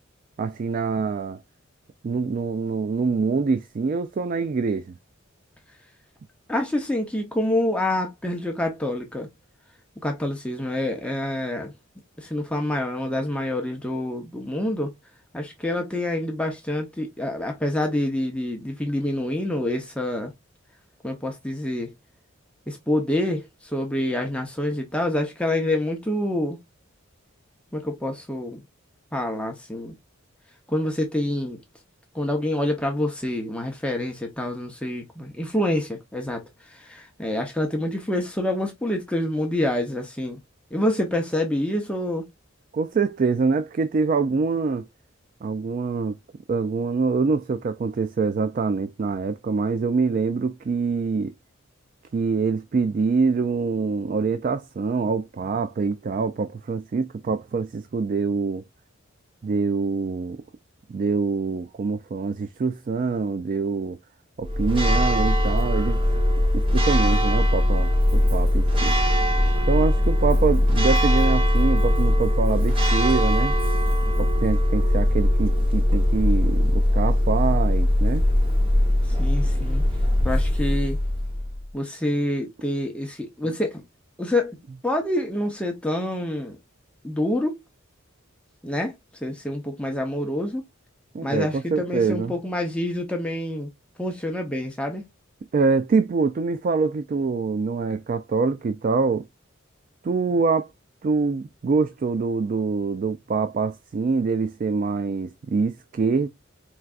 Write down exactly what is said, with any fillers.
Assim, na, no, no, no no mundo e sim, eu sou na igreja. Acho assim que como a religião católica, o catolicismo é, é, se não for a maior, é uma das maiores do, do mundo, acho que ela tem ainda bastante, a- apesar de, de, de, de vir diminuindo essa, como eu posso dizer, esse poder sobre as nações e tal, acho que ela ainda é muito, como é que eu posso falar assim? Quando você tem, quando alguém olha pra você, uma referência e tal, não sei como é, influência, exato. É, acho que ela tem muita influência sobre algumas políticas mundiais, assim. E você percebe isso? ou- Com certeza, né? Porque teve alguma, alguma, alguma, não- eu não sei o que aconteceu exatamente na época, mas eu me lembro que, que eles pediram orientação ao Papa e tal, o Papa Francisco, o Papa Francisco deu, deu, deu, como foi, umas instruções, deu opinião e tal, ele escuta muito, né? O Papa, o Papa em si. Então acho que o Papa, dependendo assim, o Papa não pode falar besteira, né? O Papa tem, tem que ser aquele que, que tem que buscar a paz, né? Sim, sim. Eu acho que você ter esse. Você, você pode não ser tão duro, né? Você ser um pouco mais amoroso, mas É, acho com que também ser um certeza. pouco mais rígido também funciona bem, sabe? É, tipo, tu me falou que tu não é católico e tal. Tu, a, tu gostou do, do, do Papa assim, dele ser mais de esquerda?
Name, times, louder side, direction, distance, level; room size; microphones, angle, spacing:
voice 1, 0.4-1.4 2.0-4.9 42.7-44.9 45.4-46.2 46.5-51.3 52.1-58.6 59.4-60.4 60.9-64.0 64.4-66.0 66.5-69.0 69.7-73.5 74.2-78.3 91.1-92.3 95.5-99.3 100.0-100.7 101.0-106.3, right 4 dB, 40° right, 0.3 m, -25 dB
voice 2, 6.5-9.3 10.0-11.7 12.2-14.9 15.3-20.3 21.0-21.9 22.7-26.6 27.7-28.6 29.1-29.9 30.7-31.6 32.1-40.4 40.7-42.3 79.0-79.8 80.2-81.0 81.7-83.8 84.2-86.6 87.0-87.6 88.6-88.9 89.2-90.6 91.2-93.7 94.0-95.1, left 1 dB, 5° left, 0.7 m, -27 dB
Church bell, 64.4-81.7, left 1 dB, 25° right, 1.0 m, -20 dB
4.7 x 3.2 x 2.4 m
head